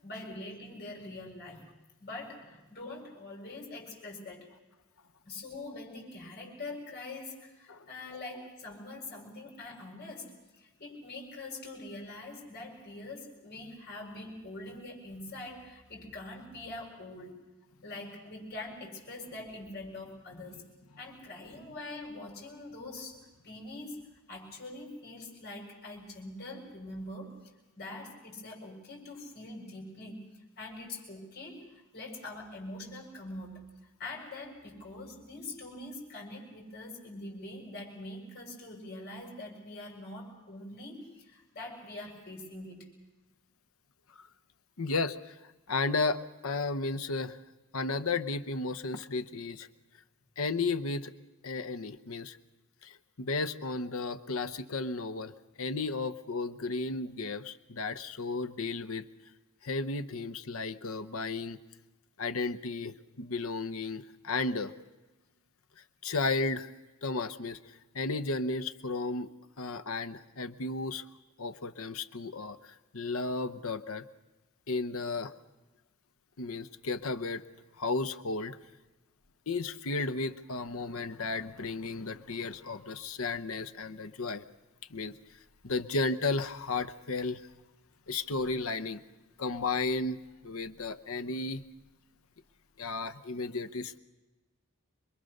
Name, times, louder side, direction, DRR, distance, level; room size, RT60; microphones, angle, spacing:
voice 1, 0.0-1.7 2.0-4.5 5.3-17.4 17.8-20.6 21.0-30.3 30.6-33.7 34.0-42.9, left 2 dB, 45° left, -1 dB, 7.0 m, -44 dB
voice 2, 44.8-45.4 45.7-47.4 47.7-49.7 50.4-51.1 51.4-52.4 52.8-59.1 59.6-61.6 62.2-64.7 66.0-66.7 67.0-67.6 67.9-69.3 69.6-71.1 71.4-74.0 74.7-75.3 76.4-77.4 77.8-78.6 79.5-84.4 84.9-85.2 85.6-87.5 88.1-89.0 89.4-91.6 92.8-94.0, left 3 dB, 65° left, 10 dB, 1.0 m, -33 dB
26.0 x 22.0 x 6.6 m, 1.1 s
head